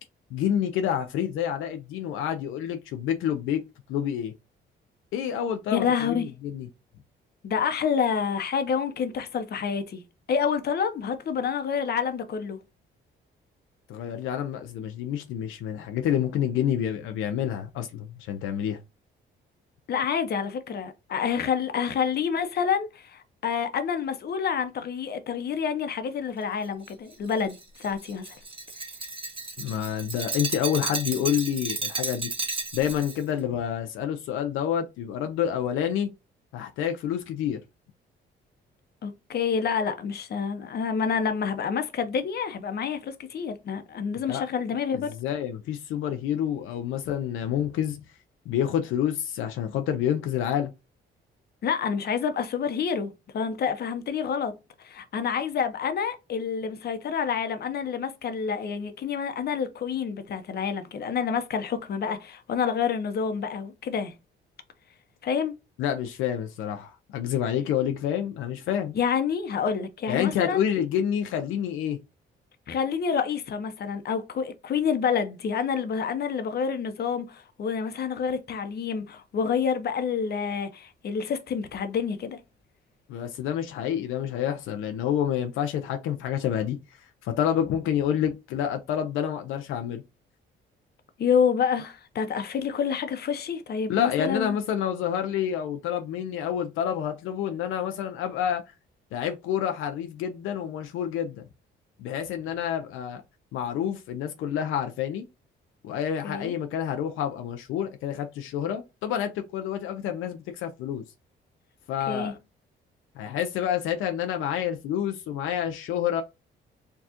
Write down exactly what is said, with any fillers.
جني كده عفريت زي علاء الدين وقعد يقول لك شبيك لبيك تطلبي ايه؟ ايه اول يا طلب هتطلبيه من لهوي، الجني؟ ده احلى حاجة ممكن تحصل في حياتي. اي اول طلب هطلب ان انا اغير العالم ده كله. تغيري العالم؟ بس ده مش دي مش دي مش من الحاجات اللي ممكن الجني بيبقى بيعملها اصلا عشان تعمليها. لا عادي على فكرة، هخل... هخليه مثلا آه، انا المسؤولة عن تغيير تغيير يعني الحاجات اللي في العالم وكده، البلد بتاعتي مثلا. ما ده انت اول حد يقول لي الحاجه دي. دايما كده اللي بساله السؤال دوت بيبقى رده الاولاني هحتاج فلوس كتير. اوكي، لا لا مش انا، ما انا لما هبقى ماسكة الدنيا هيبقى معايا فلوس كتير، انا أنا لازم لا، اشغل دماغي برضه. ازاي مفيش سوبر هيرو او مثلا منقذ بياخد فلوس عشان خاطر بينقذ العالم؟ لا انا مش عايزة ابقى سوبر هيرو، فهمت فهمتني غلط. انا عايزة ابقى انا اللي مسيطرة على العالم، انا اللي ماسكة ال- يعني كني انا الكوين بتاعت العالم كده، انا اللي ماسكة الحكم بقى، وانا اللي غير النظام بقى وكده. فاهم؟ لا مش فاهم الصراحه، اكذب عليكي واقول لك فاهم، انا مش فاهم. يعني هقولك يعني يعني انت مثلا، هتقولي للجني خليني ايه؟ خليني رئيسة مثلا او كو- كوين البلد دي، انا اللي ب... انا اللي بغير النظام، ومثلا اغير التعليم، واغير بقى ال... السيستم بتاع الدنيا كده. بس ده مش حقيقي، ده مش هيحصل لان هو ما ينفعش يتحكم في حاجه شبه دي. فطلبك ممكن يقول لك لا، الطلب ده انا ما اقدرش اعمله. يو بقى، ده هتقفلي كل حاجة في وشي. طيب لا يعني انا مثلا، مثلا لو ظهر لي او طلب مني اول طلب هطلبه ان انا مثلا ابقى لعيب كوره حريف جدا ومشهور جدا، بحيث ان انا ابقى معروف الناس كلها عارفاني، واي اي اوكي. مكان هروح هبقى مشهور كده، خدت الشهره. طبعا لعيبه الكوره دلوقتي اكتر ناس بتكسب فلوس، ف اوكي. هيحس بقى ساعتها ان انا معايا الفلوس ومعايا الشهره،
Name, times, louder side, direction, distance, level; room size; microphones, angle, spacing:
voice 1, 0.3-3.6 3.9-4.3 5.1-6.7 13.9-18.8 29.6-32.3 32.7-36.1 36.5-37.6 44.3-44.4 44.9-48.0 48.5-50.7 65.8-69.0 70.1-72.0 83.1-86.8 87.2-90.0 93.9-98.6 99.1-101.5 102.0-103.2 103.5-105.3 105.8-111.0 111.9-112.4 113.2-116.2, left 9 dB, 90° left, 0.5 m, -28 dB
voice 2, 5.7-6.3 7.4-10.0 10.3-12.6 19.9-28.4 39.0-45.1 51.6-54.5 54.8-64.1 65.2-65.5 68.9-70.6 72.7-82.4 91.2-94.6 106.2-106.6 112.1-112.3, left 6 dB, 55° left, 0.8 m, -28 dB
Glass, 26.9-33.2, right 3 dB, 25° right, 1.2 m, -33 dB
4.5 x 2.4 x 2.8 m
cardioid pair, 90°, 20 cm